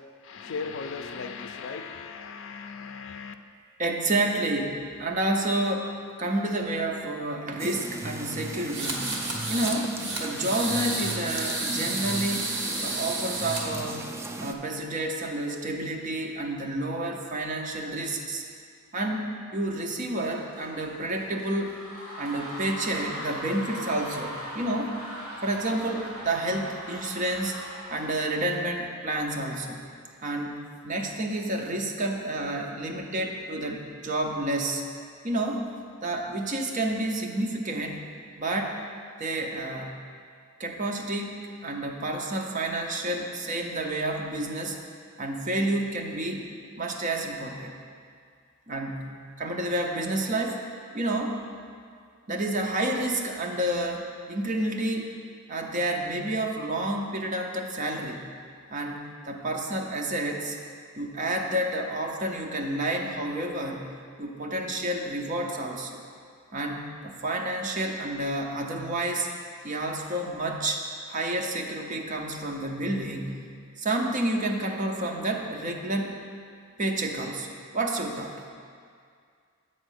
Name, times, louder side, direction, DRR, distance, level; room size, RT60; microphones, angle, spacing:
voice 1, 0.0-3.3, left 5 dB, 60° left, 8 dB, 0.4 m, -37 dB
voice 2, 3.8-12.6 12.8-14.1 14.4-18.4 18.9-21.8 22.2-25.0 25.4-27.6 27.9-29.8 30.2-34.8 35.2-35.7 36.0-38.0 38.4-38.8 39.2-39.9 40.6-44.8 45.2-46.5 46.8-47.7 48.7-50.6 50.9-51.4 52.3-55.2 55.5-58.3 58.7-60.6 61.0-66.0 66.5-69.3 69.6-76.2 76.8-78.4, right 1 dB, 35° right, 1 dB, 0.7 m, -30 dB
sound 1, 7.6-14.5, right 2 dB, 10° right, 0.3 m, -36 dB
sound 2, 8.7-9.7 10.0-13.6, right 2 dB, 55° right, 1.4 m, -31 dB
sound 3, 20.2-28.5, equal, 20° left, 2.3 m, -40 dB
8.1 x 4.3 x 6.5 m, 2.2 s
head